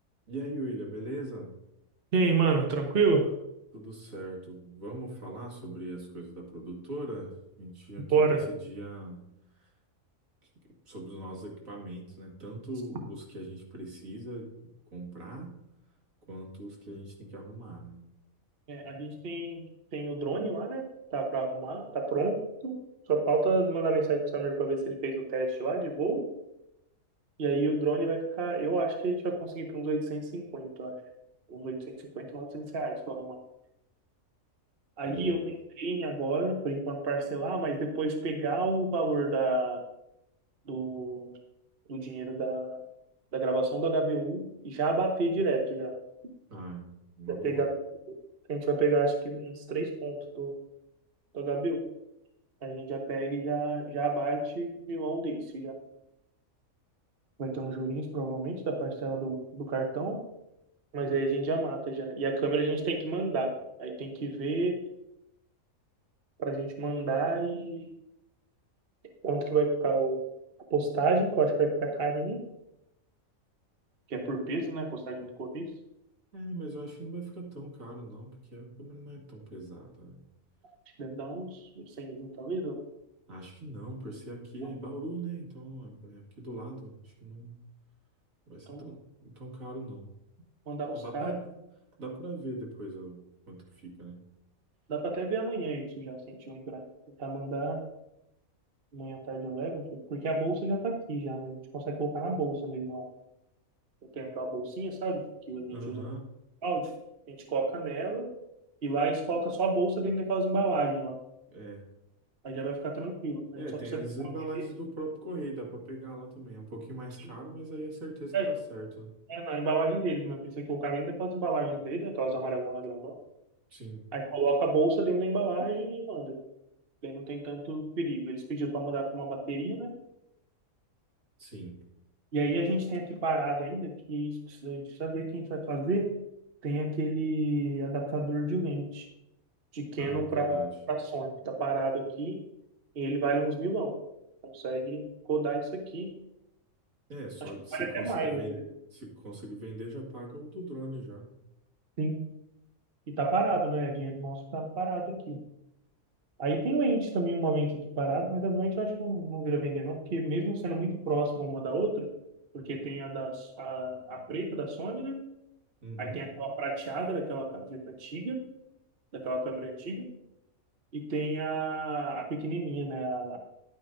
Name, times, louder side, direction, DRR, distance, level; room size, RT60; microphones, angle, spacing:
voice 1, 0.3-1.5 3.7-9.2 9.5-9.7 10.9-14.5 14.9-15.6 16.3-18.0 35.0-35.4 46.5-47.7 76.3-80.2 83.3-87.6 88.5-89.0 89.2-90.1 90.9-91.5 92.0-94.2 105.5-106.3 111.5-111.9 113.6-119.1 123.7-124.0 125.6-125.7 131.4-131.8 140.0-140.7 147.1-148.6 148.9-151.3 165.8-166.2, right 1 dB, 70° right, -1 dB, 2.4 m, -40 dB
voice 2, 2.1-3.3 8.1-8.4 18.7-19.7 19.9-22.8 23.1-26.2 27.4-31.0 31.5-33.4 35.0-39.8 40.7-41.3 41.9-42.8 43.3-46.0 47.3-47.7 48.1-48.2 48.5-50.6 51.3-51.9 52.6-55.8 57.4-60.2 60.9-64.8 66.4-67.9 69.2-70.2 70.7-72.4 74.1-75.7 81.0-82.8 88.7-88.9 90.7-91.3 94.9-96.8 97.2-97.8 98.9-103.1 104.1-106.0 106.6-106.9 107.3-108.3 108.8-111.2 112.4-113.6 113.9-114.0 114.5-114.6 118.3-118.5 119.3-123.2 124.1-126.4 127.0-129.9 132.3-136.1 136.6-139.1 139.7-142.4 143.0-144.0 144.4-146.1 147.4-148.6 152.0-152.2 153.1-155.4 156.4-162.1 162.5-165.2 166.0-168.4 169.1-170.1 170.9-173.4, right 3 dB, 45° right, 3 dB, 1.1 m, -30 dB
11.0 x 9.2 x 2.6 m, 0.85 s
omnidirectional pair, 1.5 m